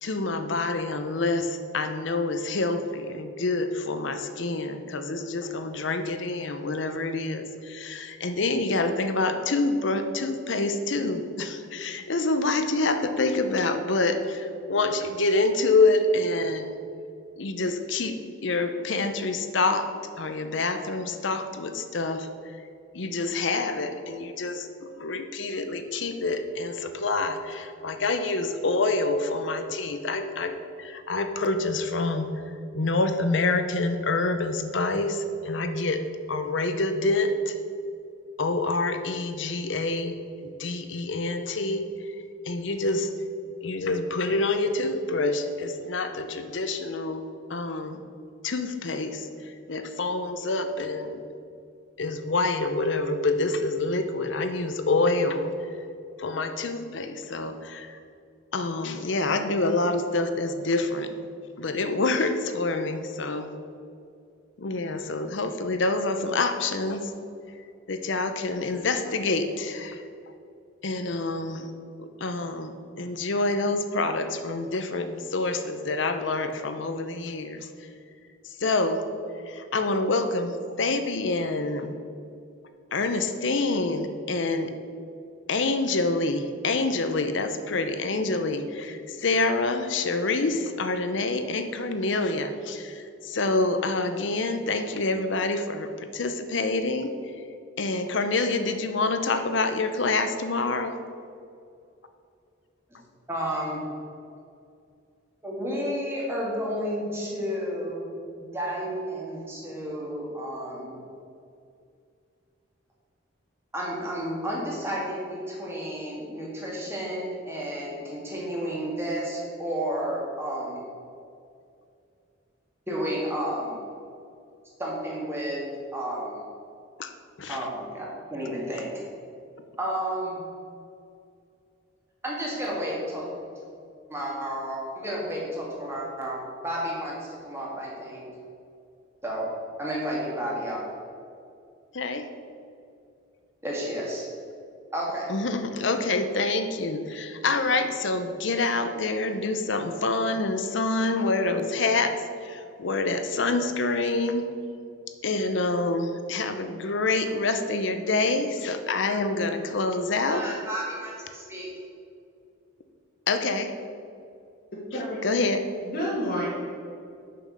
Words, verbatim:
to my body unless I know it's healthy and good for my skin, because it's just going to drink it in, whatever it is. And then you got to think about toothbrush, toothpaste too. There's a lot you have to think about, but once you get into it and you just keep your pantry stocked or your bathroom stocked with stuff, you just have it and you just repeatedly keep it in supply. Like I use oil for my teeth. I, I, I purchase from North American Herb and Spice, and I get Oregadent, O R E G A D E N T, and you just you just put it on your toothbrush. It's not the traditional um, toothpaste that foams up and is white or whatever, but this is liquid. I use oil for my toothpaste, so um, yeah, I do a lot of stuff that's different, but it works for me. So yeah, so hopefully those are some options that y'all can investigate and um, um, enjoy those products from different sources that I've learned from over the years. So I want to welcome Fabian, Ernestine, and Angelie. Angelie, that's pretty. Angelie, Sarah, Sharice, Ardenae, and Cornelia. So uh, again, thank you everybody for participating. And Cornelia, did you want to talk about your class tomorrow? Um, we are going to dive into, um, I'm, I'm undecided between nutrition and continuing this or um, doing um, something with, um, oh my God, I can't even think. Um, I'm just going to wait until tomorrow. I'm going to wait until tomorrow. Bobby wants to come up, I think. So I'm inviting Bobby up. Okay. There she is. Okay. Okay, thank you. All right, so get out there, do something fun in the sun, wear those hats, wear that sunscreen, and um, have a great rest of your day. So I am going to close out. Uh, Bobby wants to speak. Okay. Go ahead. Good morning.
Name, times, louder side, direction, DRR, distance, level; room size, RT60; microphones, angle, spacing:
voice 1, 0.0-16.8 17.4-19.9 20.2-22.3 22.9-32.4 32.7-36.0 36.3-37.6 38.4-40.2 40.4-41.9 42.4-43.1 43.6-48.0 48.4-51.2 52.0-55.7 56.2-58.0 58.5-61.1 61.6-63.5 64.6-67.1 67.9-70.0 70.8-71.7 72.0-77.9 78.4-79.0 79.5-82.0 82.9-84.7 85.5-97.1 97.8-100.9 127.0-127.7 141.9-142.3 145.3-154.6 155.2-160.5 163.3-163.8 165.2-165.6, left 3 dB, 65° left, 8 dB, 0.7 m, -27 dB
voice 2, 103.3-103.8 105.4-108.0 108.5-111.0 113.7-120.8 122.9-123.8 124.8-126.3 127.5-128.9 129.8-130.4 132.2-133.3 134.1-138.3 139.2-139.5 139.8-140.8 143.6-144.3 144.9-145.3 160.3-161.7, equal, 10° right, -4 dB, 1.9 m, -31 dB
voice 3, 159.0-159.7 164.9-165.3 165.8-166.5, equal, 50° left, -6 dB, 1.6 m, -31 dB
6.7 x 6.1 x 6.3 m, 2.4 s
head